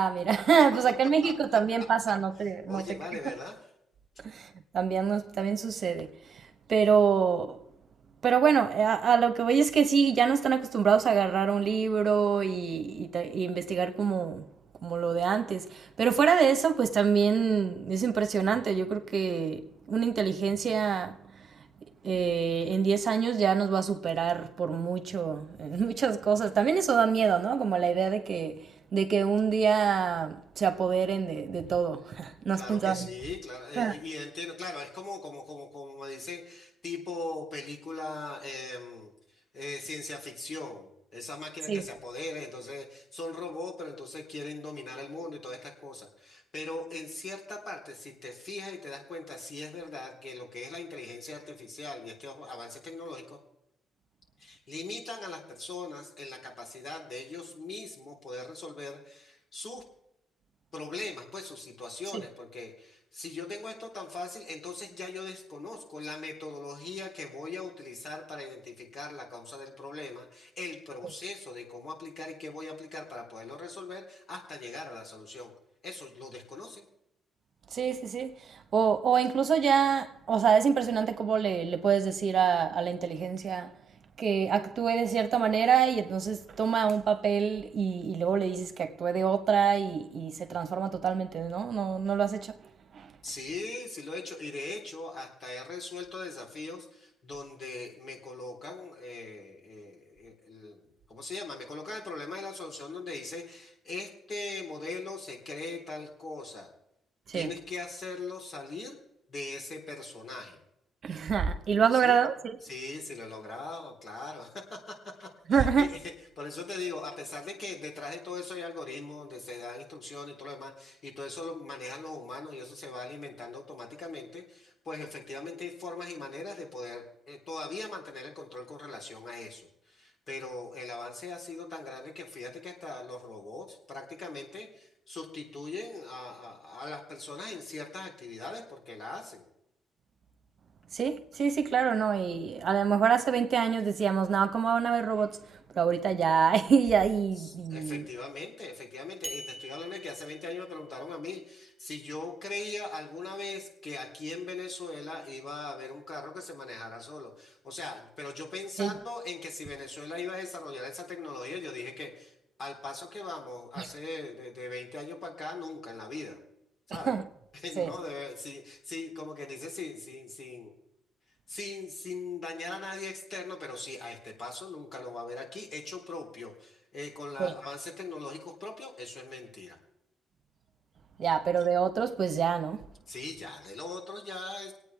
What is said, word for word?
Ah, mira, pues acá en México también pasa, no te, no Oye, te vale, creas. ¿verdad? También, nos- también sucede. Pero, pero bueno, a, a lo que voy es que sí, ya no están acostumbrados a agarrar un libro y, y ta- y investigar como, como lo de antes. Pero fuera de eso, pues también es impresionante. Yo creo que una inteligencia eh, en diez años ya nos va a superar por mucho, en muchas cosas. También eso da miedo, ¿no? Como la idea de que, de que un día se apoderen de, de todo. ¿No has Claro que pensado? sí, claro, eh, y entiendo, claro, es como, como, como, como dicen, tipo película em, eh, ciencia ficción, esas máquinas que se Sí. apoderan, entonces son robots, pero entonces quieren dominar el mundo y todas estas cosas. Pero en cierta parte, si te fijas y te das cuenta, sí es verdad que lo que es la inteligencia artificial y estos avances tecnológicos, limitan a las personas en la capacidad de ellos mismos poder resolver sus problemas, pues sus situaciones, Sí. porque si yo tengo esto tan fácil, entonces ya yo desconozco la metodología que voy a utilizar para identificar la causa del problema, el proceso de cómo aplicar y qué voy a aplicar para poderlo resolver hasta llegar a la solución. Eso lo desconocen. Sí, sí, sí. O, o incluso ya, o sea, es impresionante cómo le, le puedes decir a, a la inteligencia que actúe de cierta manera y entonces toma un papel y, y luego le dices que actúe de otra y, y se transforma totalmente, ¿no? ¿No, no lo has hecho? Sí, sí lo he hecho. Y de hecho, hasta he resuelto desafíos donde me colocan, eh, eh, el- ¿cómo se llama? Me colocan el problema de la solución donde dice, este modelo se cree tal cosa. Sí. Tienes que hacerlo salir de ese personaje. ¿Y lo has logrado? Sí. Sí, sí, sí lo he logrado, claro. Y, eh, por eso te digo, a pesar de que detrás de todo eso hay algoritmos donde se dan instrucciones y todo lo demás, y todo eso lo manejan los humanos y eso se va alimentando automáticamente, pues efectivamente hay formas y maneras de poder eh, todavía mantener el control con relación a eso. Pero el avance ha sido tan grande que fíjate que hasta los robots prácticamente sustituyen a, a a las personas en ciertas actividades porque la hacen. Sí, sí, sí, claro, ¿no? Y a lo mejor hace veinte años decíamos, no, ¿cómo van a haber robots? Pero ahorita ya, y ya, y, y- Efectivamente, efectivamente. Y te estoy hablando de que hace veinte años me preguntaron a mí si yo creía alguna vez que aquí en Venezuela iba a haber un carro que se manejara solo. O sea, pero yo sí. pensando en que si Venezuela iba a desarrollar esa tecnología, yo dije que al paso que vamos, hace de, de veinte años para acá, nunca en la vida, ¿sabes? Sí. No, debe- sí, sí, como que dice, sí, sí, sí. Sin, sin dañar a nadie externo, pero sí, a este paso nunca lo va a ver aquí, hecho propio, eh, con los Sí. avances tecnológicos propios, eso es mentira. Ya, pero de otros, pues ya, ¿no? Sí, ya, de los otros ya es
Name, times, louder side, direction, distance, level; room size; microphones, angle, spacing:
voice 1, 0.0-2.9 4.2-7.6 8.2-14.4 14.8-21.2 22.0-33.1 33.8-33.9 41.7-41.8 77.7-83.7 84.2-92.5 92.9-93.1 107.3-107.5 111.0-112.6 115.5-115.9 140.9-148.0 158.8-158.9 163.8-163.9 166.9-167.2 167.8-167.9 177.4-177.5 181.2-182.8, right 6 dB, 55° right, 1.2 m, -26 dB
voice 2, 2.7-3.6 32.5-53.4 54.4-59.8 60.7-75.5 75.8-76.9 93.2-106.7 107.3-109.0 109.3-110.6 112.0-112.2 112.6-114.9 115.2-116.0 116.4-139.4 147.4-162.3 162.6-166.4 166.9-167.1 167.5-170.7 171.5-179.8 183.1-184.7, left 3 dB, 45° left, 3.8 m, -40 dB
sound 1, 149.2-151.1, equal, 30° right, 1.3 m, -44 dB
26.0 x 9.0 x 3.6 m
cardioid pair, 90°, 0 cm